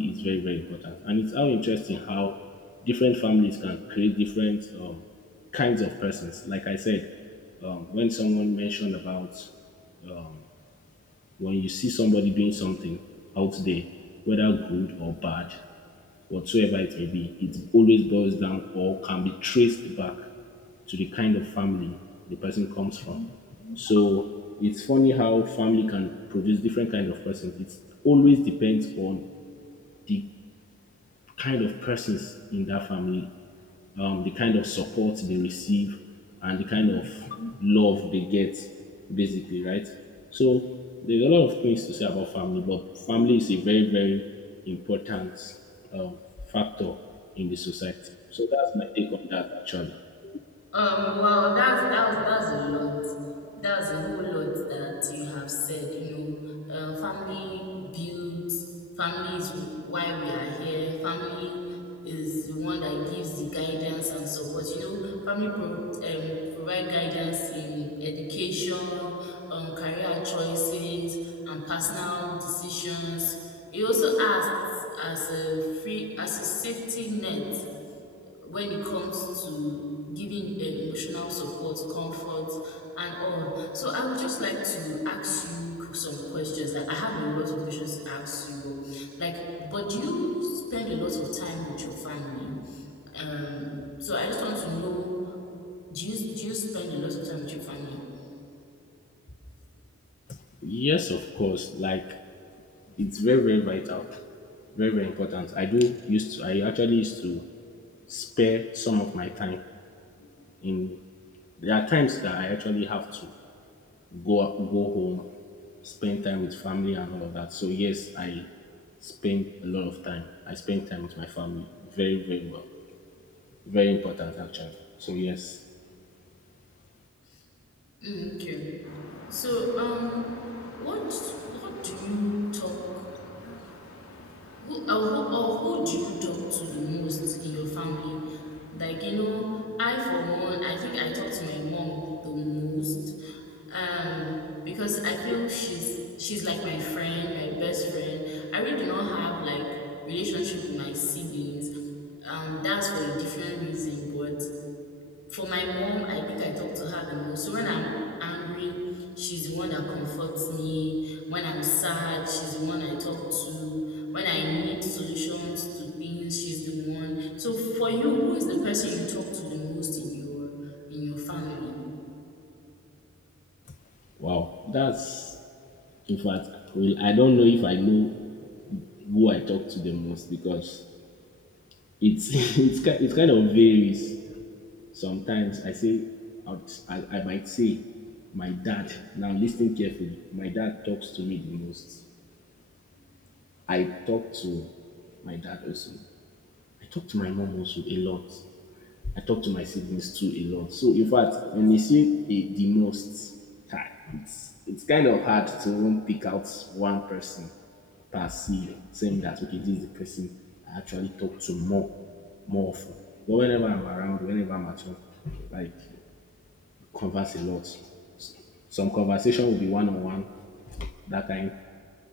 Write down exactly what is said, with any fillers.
is very, very important. And it's how interesting how different families can create different um, kinds of persons. Like I said, um, when someone mentioned about um, when you see somebody doing something out there, whether good or bad, whatsoever it may be, it always boils down or can be traced back to the kind of family the person comes from. So it's funny how family can produce different kind of persons. It always depends on the kind of persons in that family, um, the kind of support they receive, and the kind of love they get, basically, right? So there's a lot of things to say about family, but family is a very, very important um, factor in the society. So that's my take on that, actually. Um, well, that's that's that's a lot. That's a whole lot that you have said. You know, uh, family builds. Family is why we are here. Family is the one that gives the guidance and support. You know, family pro- um, provide guidance in education, um, career choices, and personal decisions. It also acts as a free as a safety net when it comes to giving uh, emotional support, comfort, and all. So I would just like to ask you some questions. Like I have a lot of questions to ask you. Like, but do you spend a lot of time with your family? Um, so I just want to know, do you do you spend a lot of time with your family? Yes, of course. Like it's very, very vital, very, very important. I do used to, I actually used to spare some of my time in. There are times that I actually have to go go home, spend time with family and all of that. So yes, I spend a lot of time. I spend time with my family very, very well. Very important actually. So yes. Mm, okay. So um, what what do you talk? Who or who, or who do you talk to the most in your family? Like you know, I for one, I think I talk to my mom the most, um, because I feel she's she's like my friend, my best friend. I really do not have like relationship with my siblings. Um, that's for a different reason, but for my mom, I think I talk to her the most. So when I'm angry, she's the one that comforts me. When I'm sad, she's the one I talk to. When I need solutions to things, she's the one. So for you, who is the person you talk to the most in your in your family? Wow, that's in fact. Well, I don't know if I know who I talk to the most because it's it's ki- it kind of varies. Sometimes I say I, would- I I might say my dad. Now listen carefully. My dad talks to me the most. I talk to my dad also. I talk to my mom also a lot. I talk to my siblings too a lot. So in fact, when you say a, the most, ah, it's it's kind of hard to even pick out one person per se, saying that okay, this is the person I actually talk to more, more often. But whenever I'm around, whenever I'm at home, like converse a lot. Some conversation will be one on one, that kind.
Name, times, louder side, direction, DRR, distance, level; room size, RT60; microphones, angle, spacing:
voice 1, 0.0-2.4 2.8-5.0 5.5-7.1 7.6-9.5 10.0-10.5 11.4-13.0 13.3-13.9 14.3-15.6 16.3-20.3 20.9-22.0 22.3-23.3 23.6-24.3 24.6-27.8 28.0-29.3 30.1-30.3 31.4-33.3 34.0-36.0 36.4-38.7 39.1-39.9 40.3-44.3 44.7-45.6 45.9-46.2 46.5-47.0 47.3-47.9 48.3-50.0 50.2-50.4 100.3-102.2 103.0-104.2 104.8-107.4 108.1-109.6 110.6-111.0 111.6-113.3 114.1-115.3 115.8-118.5 119.0-122.7 123.7-125.6 174.2-175.4 176.1-178.2 178.7-180.8 182.0-184.2 184.9-186.2 186.5-187.9 188.3-192.0 193.7-194.7 195.2-196.0 196.9-198.4 199.2-203.3 203.7-207.5 208.1-210.3 210.7-211.9 212.5-213.0 213.3-215.0 215.2-216.0 216.9-217.8 218.2-218.4 218.7-220.3 220.7-221.5, left 3 dB, 40° left, 9 dB, 0.6 m, -26 dB
voice 2, 50.7-52.9 53.5-58.6 59.0-61.8 62.0-73.3 73.7-74.5 74.9-77.5 78.4-79.8 80.1-92.8 93.1-93.7 94.0-95.3 95.9-98.0 128.0-128.7 129.3-130.4 130.8-133.1 134.6-138.4 138.7-143.4 143.7-144.4 144.7-149.7 150.0-151.7 152.2-154.4 155.3-157.9 158.2-170.5 170.9-171.7 212.8-212.9, left 2 dB, 65° left, 0 dB, 6.4 m, -30 dB
sound 1, 128.8-139.0, left 2 dB, 85° left, 3.7 m, -46 dB
29.5 x 29.5 x 6.4 m, 3.0 s
head